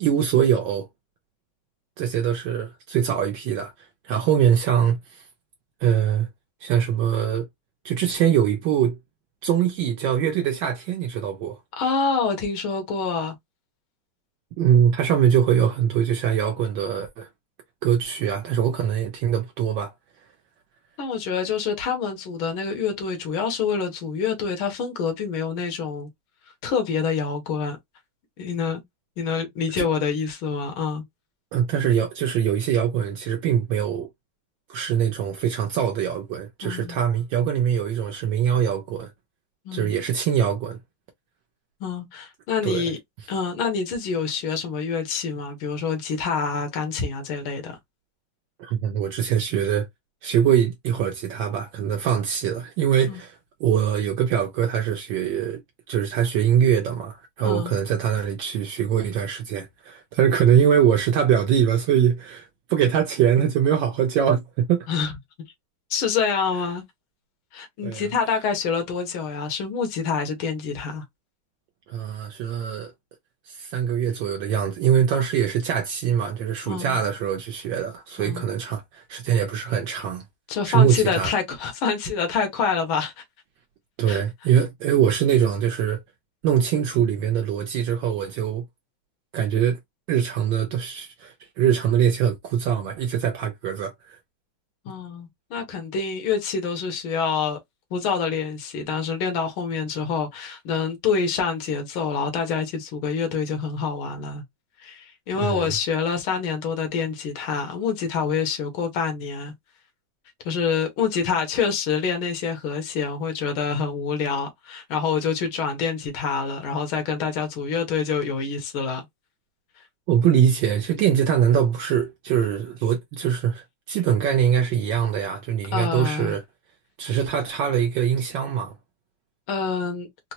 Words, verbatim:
一无所有，这些都是最早一批的。然后后面像，呃，像什么，就之前有一部综艺叫《乐队的夏天》，你知道不？哦，我听说过。嗯，它上面就会有很多就像摇滚的歌曲啊，但是我可能也听的不多吧。但我觉得就是他们组的那个乐队，主要是为了组乐队，它风格并没有那种特别的摇滚。你能你能理解我的意思吗？啊，嗯，但是摇就是有一些摇滚其实并没有不是那种非常燥的摇滚，就是嗯它民摇滚里面有一种是民谣摇滚，就是也嗯是轻摇滚。嗯，那对，你嗯，那你自己有学什么乐器吗？比如说吉他啊、钢琴啊这一类的。嗯我之前学的学过一一会儿吉他吧，可能放弃了，因为嗯我有个表哥他是学就是他学音乐的嘛，然后我可嗯能在他那里去学过一段时间，但是可能因为我是他表弟吧，所以不给他钱，他就没有好好教。是这样吗？你对呀。吉他大概学了多久呀？是木吉他还是电吉他？呃，学了三个月左右的样子，因为当时也是假期嘛，就是暑假嗯的时候去学的，所以可嗯，能长时间也不是很长，是这放弃木吉他。的太快，放弃的太快了吧？对，因为因为我是那种就是弄清楚里面的逻辑之后，我就感觉日常的都是日常的练习很枯燥嘛，一直在爬格子。嗯，那肯定乐器都是需要枯燥的练习，但是练到后面之后能对上节奏，然后大家一起组个乐队就很好玩了。因为我嗯学了三年多的电吉他，木吉他我也学过半年，就是木吉他确实练那些和弦会觉得很无聊，然后我就去转电吉他了，然后再跟大家组乐队就有意思了。我不理解，这电吉他难道不是就是逻就是基本概念应该是一样的呀？就你应该都呃，是，只是它插了一个音箱嘛。嗯，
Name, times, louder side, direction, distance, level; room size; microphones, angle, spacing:
voice 1, 0.0-0.9 2.0-3.7 4.0-5.2 5.8-6.3 6.6-7.5 7.8-9.0 9.4-11.6 14.6-17.3 17.8-19.9 29.8-29.9 31.5-34.1 34.7-39.1 39.7-40.8 42.6-42.8 48.6-49.9 50.2-55.6 55.9-64.9 67.8-68.4 71.9-72.9 73.5-80.2 80.6-81.3 84.0-86.0 86.4-88.6 89.3-89.8 90.1-94.2 105.3-105.8 120.1-126.4 127.0-128.7, right 9 dB, 75° right, 1.3 m, -23 dB
voice 2, 11.8-13.3 21.0-26.1 26.6-27.8 28.4-28.8 29.2-31.0 36.6-37.0 39.7-39.9 41.8-43.0 43.3-47.8 53.1-53.2 57.4-57.7 64.9-65.1 65.9-66.8 67.5-71.0 76.7-77.0 78.2-78.5 80.5-83.2 84.1-84.2 94.9-97.6 97.9-104.4 104.8-109.5 110.5-119.1 125.7-126.3 129.5-130.1, left 5 dB, 85° left, 1.8 m, -26 dB
4.3 x 2.1 x 2.8 m
omnidirectional pair, 2.2 m